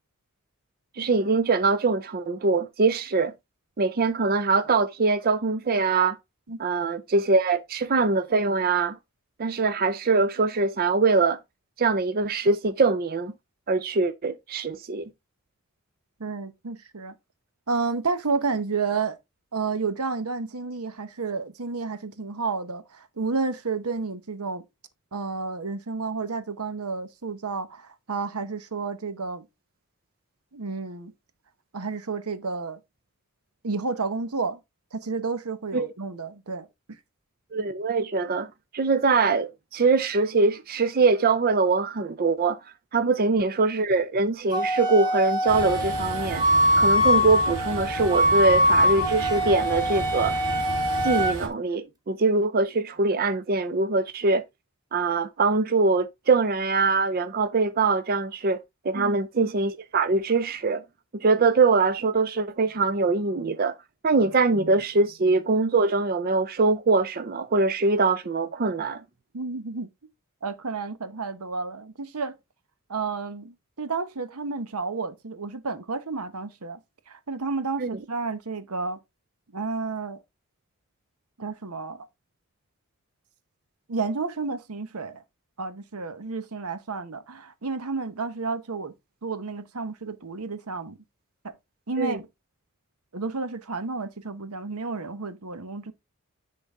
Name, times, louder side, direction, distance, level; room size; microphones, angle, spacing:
voice 1, 1.0-3.3 3.8-6.2 6.6-9.0 9.4-11.4 11.8-13.3 13.7-15.1 35.7-35.9 37.5-38.5 38.7-42.6 42.9-46.4 46.8-50.3 51.0-54.4 54.9-58.6 58.8-60.8 61.1-63.7 64.0-69.0 77.8-77.9 92.0-92.2, right 3 dB, 40° right, 0.5 m, -23 dB
voice 2, 16.2-17.1 17.7-19.2 19.5-24.6 25.1-29.5 30.5-31.1 31.7-32.8 33.6-34.6 34.9-36.7 43.0-43.1 58.9-59.1 69.3-69.9 70.4-72.4 72.9-76.8 77.1-79.0 79.5-80.2 81.4-82.1 83.9-85.2 85.6-88.9 89.2-91.0 91.4-91.5 91.9-92.2 93.1-95.9, right 4 dB, 85° right, 1.0 m, -31 dB
Wind instrument woodwind instrument, 44.5-51.3, equal, 20° right, 1.2 m, -23 dB
Train, 45.5-51.5, right 2 dB, 65° right, 1.9 m, -34 dB
10.0 x 3.9 x 3.6 m
head